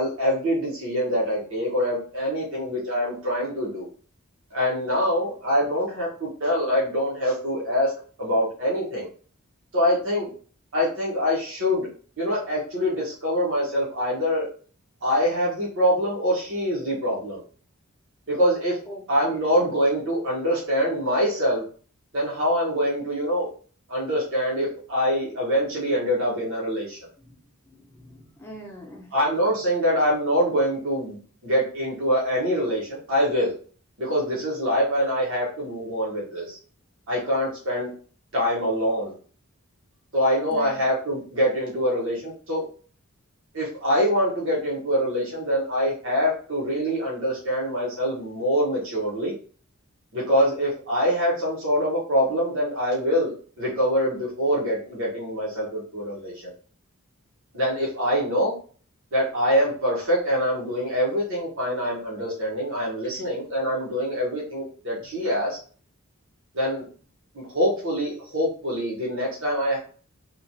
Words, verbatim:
every decision that I take or ev- anything which I am trying to do. And now I don't have to tell, I don't have to ask about anything. So I think I think I should, you know, actually discover myself. Either I have the problem or she is the problem. Because if I'm not going to understand myself, then how I'm going to, you know, understand if I eventually ended up in a relation. Mm. I'm not saying that I'm not going to get into a, any relation. I will, because this is life and I have to move on with this. I can't spend time alone. So I know I have to get into a relation. So if I want to get into a relation, then I have to really understand myself more maturely. Because if I had some sort of a problem, then I will recover it before get, getting myself into a relation. Then if I know that I am perfect and I'm doing everything fine, I'm understanding, I'm listening, and I'm doing everything that she asks, then hopefully, hopefully the next time I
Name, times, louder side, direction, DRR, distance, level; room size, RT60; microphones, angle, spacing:
voice 1, 0.0-3.9 4.5-7.9 8.2-9.1 9.7-10.3 10.7-11.9 12.2-14.5 15.0-17.4 18.3-18.8 19.1-21.6 22.1-23.5 23.9-27.0 29.1-31.2 31.4-33.5 34.0-36.6 37.1-37.9 38.3-39.1 40.1-42.6 43.5-49.3 50.1-56.5 57.5-58.5 59.1-65.6 66.5-66.8 67.3-69.8, equal, 65° right, -5 dB, 1.0 m, -24 dB
voice 2, 19.3-19.7 27.2-27.4 27.6-29.1 40.5-40.8 63.1-63.2, equal, 10° left, -3 dB, 0.8 m, -42 dB
3.0 x 2.3 x 2.6 m, 0.42 s
head